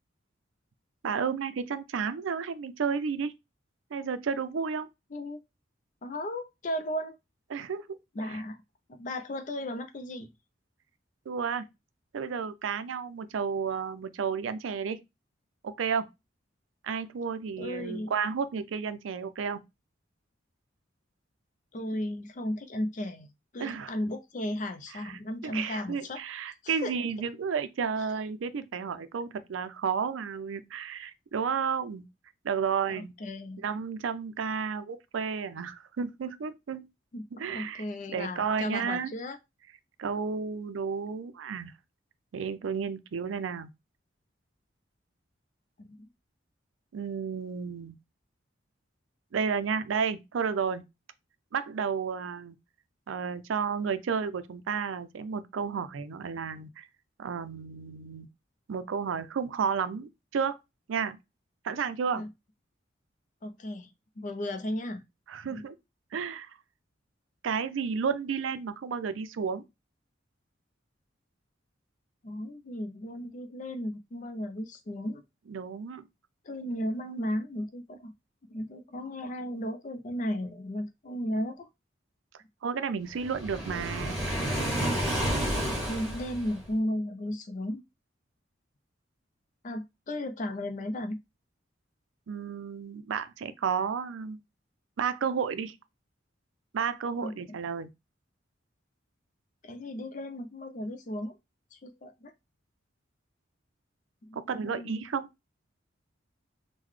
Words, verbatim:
Bà ơi hôm nay thấy chăn chán sao hay mình chơi cái gì đi. Bây giờ chơi đố vui không? Ừ, có chơi luôn. bà bà thua tôi vào mắt cái gì? Đùa à? Thế bây giờ cá nhau một chầu ờ, một chầu đi ăn chè đi. Ok không? Ai thua thì tôi qua hốt người kia đi ăn chè, ok không? tôi không thích ăn chè, tôi thích ăn buffet hải sản năm trăm k một suất. Cái gì dữ vậy trời. Thế thì phải hỏi câu thật là khó vào, đúng không? Được rồi. Ok, năm trăm k buffet à? ok. Để à, coi cho bà hỏi nhá. trước. Câu đố à? Để tôi nghiên cứu thế nào. Ừm, đây là nha, đây thôi được rồi, bắt đầu à, ờ, cho người chơi của chúng ta là sẽ một câu hỏi gọi là ờm, một câu hỏi không khó lắm trước nha, sẵn sàng chưa? Ừ, ok, vừa vừa thôi nhá. Cái gì luôn đi lên mà không bao giờ đi xuống? Có gì luôn đi lên mà không bao giờ đi xuống? Đúng. Tôi nhớ mang máng thì tôi có tôi có nghe ai đố tôi cái này mà tôi không nhớ đó. Thôi cái này mình suy luận được mà. Đi lên mà không bao giờ đi xuống. À, tôi được trả lời mấy lần? Ừm, bạn sẽ có ba cơ hội đi, ba cơ hội để trả Ok. lời. Cái gì đi lên mà không bao giờ đi xuống? Suy luận đấy. Có cần gợi ý không?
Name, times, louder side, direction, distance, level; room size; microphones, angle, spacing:
voice 1, 1.0-3.3 3.9-4.9 7.5-8.0 11.3-11.7 12.1-15.0 15.6-16.1 16.8-19.6 23.6-23.9 25.4-32.0 32.4-33.1 33.6-36.9 37.4-37.8 38.1-39.1 40.0-41.7 42.3-43.7 46.9-47.9 49.3-50.8 51.5-52.6 53.1-56.9 57.2-58.3 58.7-60.6 60.9-61.2 61.6-62.2 65.3-65.7 66.1-66.5 67.4-69.6 75.5-76.1 82.6-84.2 92.3-94.4 95.0-95.8 96.7-97.9 104.3-105.3, right 6 dB, 85° right, 0.4 m, -32 dB
voice 2, 5.1-5.4 6.0-7.2 8.1-8.6 8.9-10.3 17.6-18.1 21.7-26.2 26.6-26.9 28.0-28.1 32.9-33.6 37.1-39.4 45.8-46.1 62.1-62.3 63.4-65.0 65.4-65.6 72.2-75.2 76.4-78.1 78.5-81.7 85.9-87.8 89.6-91.2 97.2-97.3 99.6-101.4 101.7-102.3 104.2-105.1, left 1 dB, 40° left, 0.4 m, -35 dB
Waves surf, 83.2-86.7, right 1 dB, 5° right, 1.8 m, -30 dB
3.8 x 2.1 x 3.1 m
head